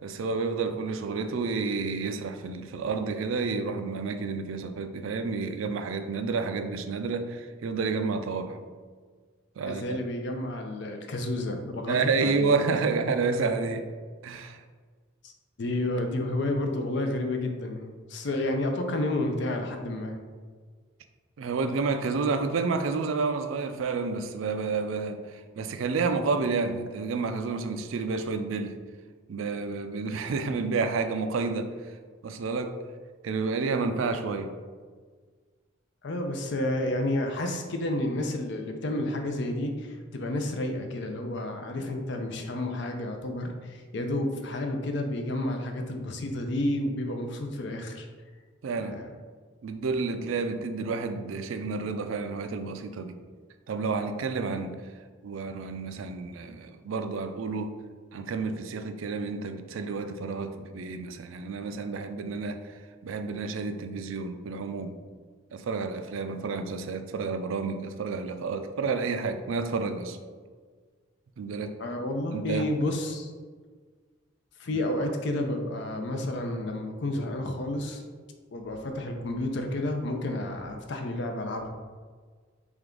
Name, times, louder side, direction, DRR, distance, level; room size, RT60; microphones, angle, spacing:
voice 1, 0.0-8.6 9.6-10.0 11.9-13.9 14.2-14.6 21.4-28.8 29.3-31.7 32.2-32.8 33.2-34.6 48.6-49.0 49.6-53.2 53.7-54.8 55.2-57.8 58.1-65.0 65.5-70.2 71.4-71.8 72.3-72.7, right 4 dB, 75° right, 8 dB, 0.4 m, -30 dB
voice 2, 9.6-12.6 15.2-15.3 15.6-20.2 36.0-48.1 48.8-49.1 71.8-73.3 74.6-78.0 78.5-81.7, left 1 dB, 60° left, 4 dB, 0.5 m, -30 dB
3.5 x 3.4 x 3.7 m, 1.5 s
head